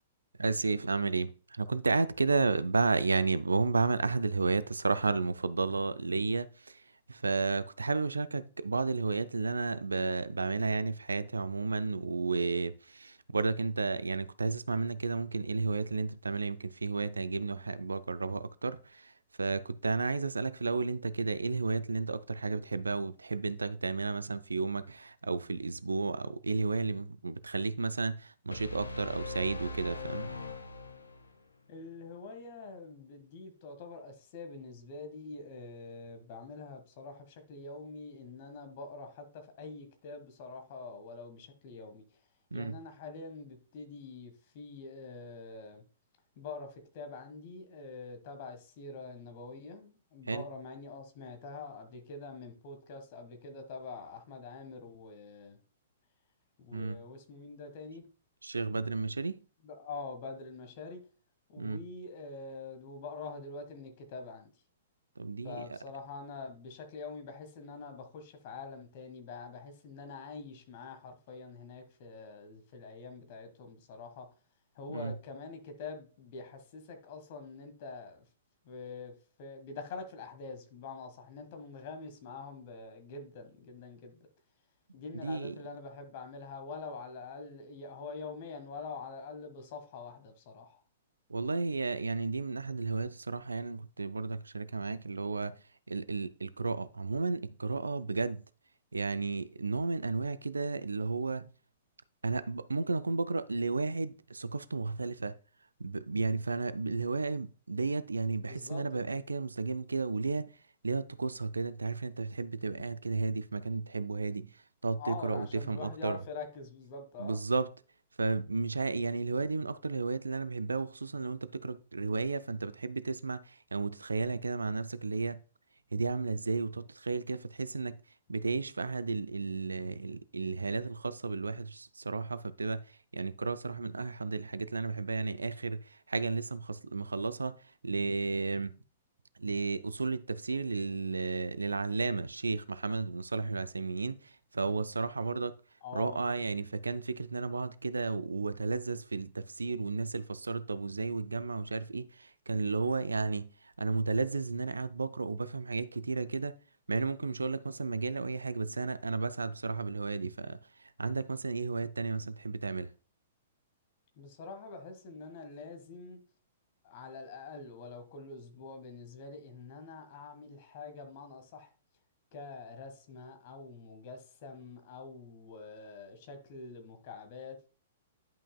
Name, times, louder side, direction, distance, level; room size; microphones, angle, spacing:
voice 1, 0.4-6.8 7.1-19.1 19.4-30.3 42.5-42.7 50.3-50.4 56.7-57.0 58.4-59.4 61.6-61.8 65.2-65.8 74.9-75.1 85.2-85.5 91.3-95.6 95.9-98.4 98.9-101.5 102.2-105.3 105.8-110.5 110.8-114.5 114.8-116.2 117.2-117.7 118.2-123.4 123.7-125.4 125.9-128.0 128.3-132.8 133.1-135.8 136.1-137.6 137.8-138.7 139.4-144.2 144.5-145.6 145.9-153.5 153.8-156.5 156.9-160.6 161.0-162.9, right 3 dB, 75° right, 0.4 m, -32 dB
sound 1, 28.5-31.4, left 2 dB, 80° left, 0.8 m, -40 dB
voice 2, 31.7-42.0 42.5-45.8 46.3-55.6 56.6-58.0 59.6-61.0 61.5-64.5 65.4-74.3 74.7-78.2 78.6-79.1 79.4-84.3 84.9-90.8 108.4-109.2 115.0-117.4 145.8-146.2 164.2-166.2 166.8-171.7 172.3-177.7, left 4 dB, 45° left, 1.5 m, -45 dB
10.5 x 5.7 x 2.3 m
figure-of-eight pair, 110°, 0 cm